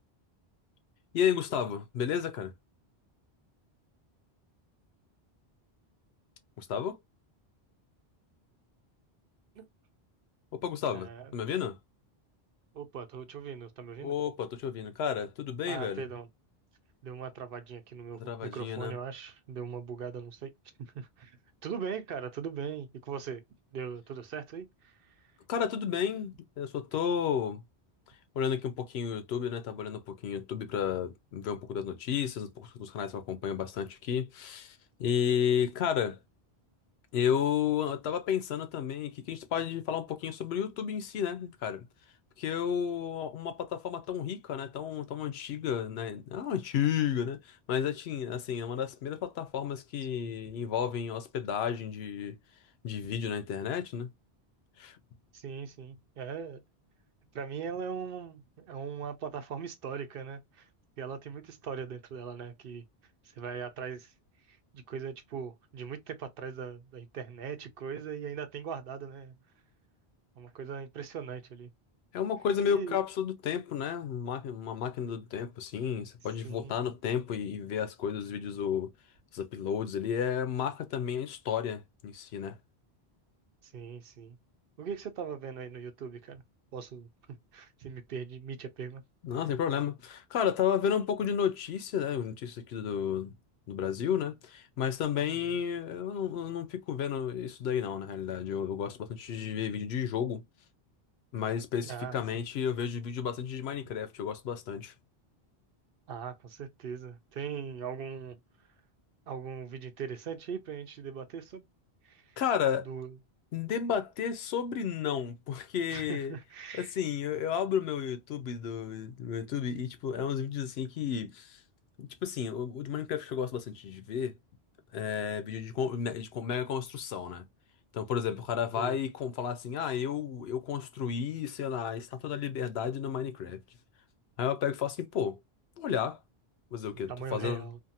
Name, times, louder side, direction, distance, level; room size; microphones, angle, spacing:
voice 1, 1.1-2.5 6.6-7.0 10.5-11.8 14.0-16.0 18.1-19.0 25.5-27.6 28.3-36.2 37.1-41.9 42.4-52.4 52.8-54.1 54.8-55.0 72.1-78.9 79.3-82.6 89.2-93.3 93.7-100.4 101.3-104.9 112.4-112.9 113.5-116.3 116.7-121.6 122.0-124.4 124.9-127.5 127.9-133.6 134.4-135.4 135.8-136.2 136.7-137.7, left 8 dB, 75° left, 0.8 m, -32 dB
voice 2, 10.9-11.3 12.7-14.1 15.7-16.3 17.0-20.5 20.8-21.4 21.6-23.4 23.7-25.1 50.1-50.4 55.3-56.6 57.3-60.7 61.0-62.8 63.2-64.1 64.5-69.3 70.4-71.7 72.7-73.0 76.4-76.7 83.6-84.4 84.8-86.4 86.7-87.1 87.5-89.0 95.2-95.4 101.8-102.2 106.1-108.4 109.3-111.7 112.0-112.4 112.9-113.1 115.9-116.9 128.8-129.0 137.1-137.8, right 7 dB, 65° right, 0.8 m, -40 dB
2.5 x 2.5 x 2.6 m
omnidirectional pair, 1.1 m